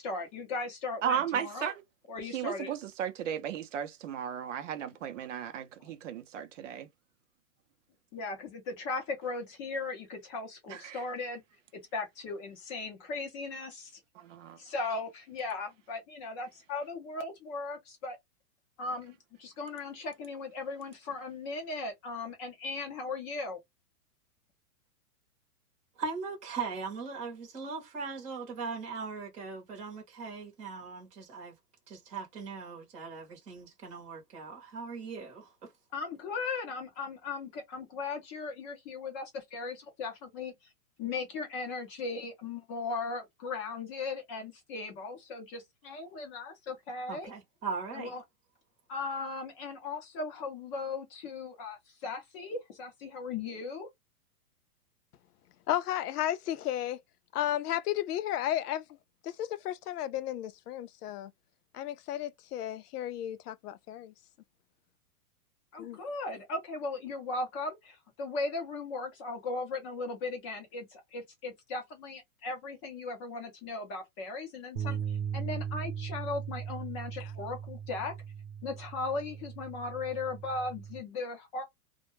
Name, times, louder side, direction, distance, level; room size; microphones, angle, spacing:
voice 1, 0.0-1.7 2.1-2.7 5.8-5.9 8.1-11.4 11.7-14.0 14.6-18.2 18.8-23.6 35.9-40.5 41.0-47.3 47.9-48.2 48.9-53.9 65.7-78.1 78.6-81.6, left 3 dB, 20° left, 0.5 m, -37 dB
voice 2, 1.0-1.8 2.3-6.9 10.7-11.0 14.2-14.6, right 8 dB, 55° right, 0.6 m, -35 dB
voice 3, 26.0-31.6 31.9-35.7 47.1-48.1, right 5 dB, 15° right, 0.7 m, -39 dB
voice 4, 55.7-57.0 57.3-58.9 59.2-61.3 61.7-64.1 65.8-66.0 77.2-77.3, left 12 dB, 80° left, 0.6 m, -33 dB
sound 1, 74.8-81.0, right 8 dB, 85° right, 0.8 m, -38 dB
2.2 x 2.1 x 3.0 m
hypercardioid pair, 150°, 46 cm